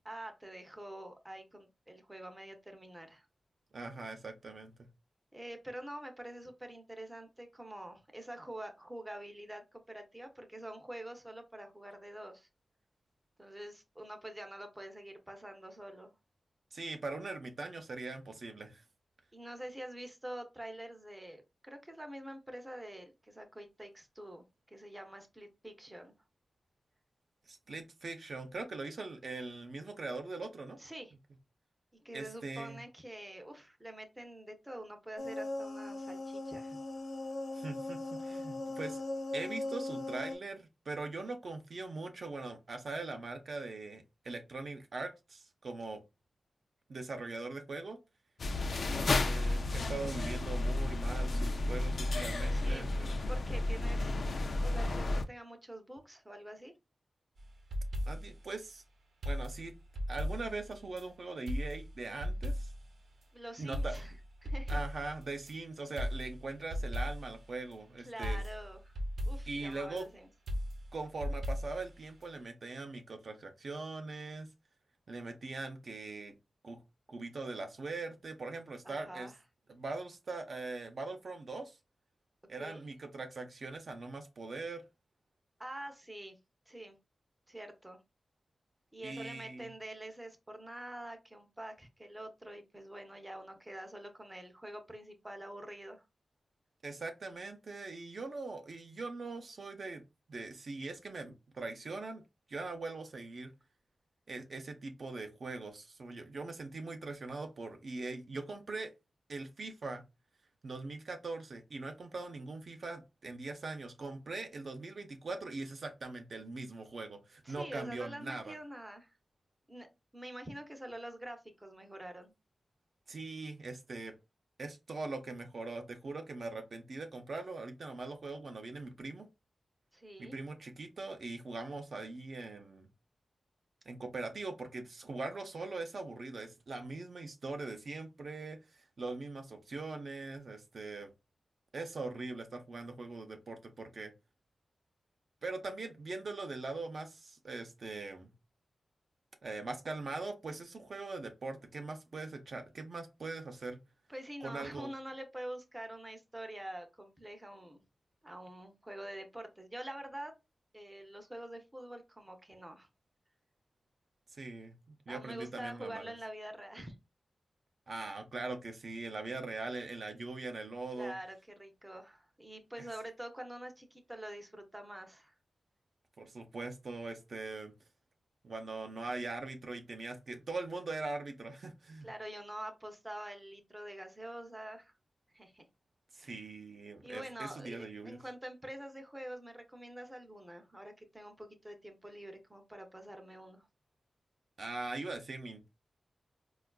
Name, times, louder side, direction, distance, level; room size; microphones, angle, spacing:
voice 1, 0.0-3.3 5.3-12.5 13.4-16.1 19.3-26.1 30.8-31.1 32.0-36.8 52.5-52.8 53.3-54.2 54.6-56.7 63.3-64.1 64.4-64.8 68.1-69.0 69.2-70.3 78.8-79.4 82.6-82.8 85.6-86.4 86.7-87.0 87.5-88.0 88.9-96.0 117.4-119.1 119.7-119.9 120.1-122.3 129.9-130.3 154.1-157.8 158.2-160.3 160.7-162.9 165.1-166.9 171.0-175.3 182.0-185.0 185.3-185.7 186.2-186.4 187.0-193.7, right 1 dB, 15° right, 0.5 m, -46 dB
voice 2, 3.7-4.9 16.7-18.8 27.5-30.8 32.1-32.8 37.5-39.0 39.3-46.0 46.9-48.0 49.0-53.1 58.1-58.8 59.3-59.7 60.1-62.7 63.6-64.0 64.7-68.4 69.5-70.1 70.9-74.5 75.1-76.4 76.6-76.8 77.1-79.3 79.7-81.8 82.5-84.8 89.0-89.7 96.8-102.2 102.5-103.5 104.3-108.9 109.3-110.0 110.6-118.6 123.1-124.2 124.6-129.3 130.2-132.9 133.9-141.1 141.7-144.1 145.4-148.3 149.4-153.8 154.4-154.9 164.3-166.1 167.9-171.2 176.2-177.7 178.4-182.1 186.1-188.2 194.6-195.7, right 3 dB, 60° right, 0.5 m, -41 dB
sound 1, 35.2-40.4, left 2 dB, 80° left, 1.0 m, -39 dB
sound 2, 48.4-55.2, left 2 dB, 60° left, 0.3 m, -32 dB
sound 3, 57.4-58.4 59.2-61.1 61.5-62.9 63.2-63.3 63.7-65.6 66.0-67.4 67.7-67.8 68.2-70.0 70.5-71.9 72.2-72.3, equal, 85° right, 0.8 m, -37 dB
4.4 x 2.3 x 2.2 m
wide cardioid pair, 140°, 0 cm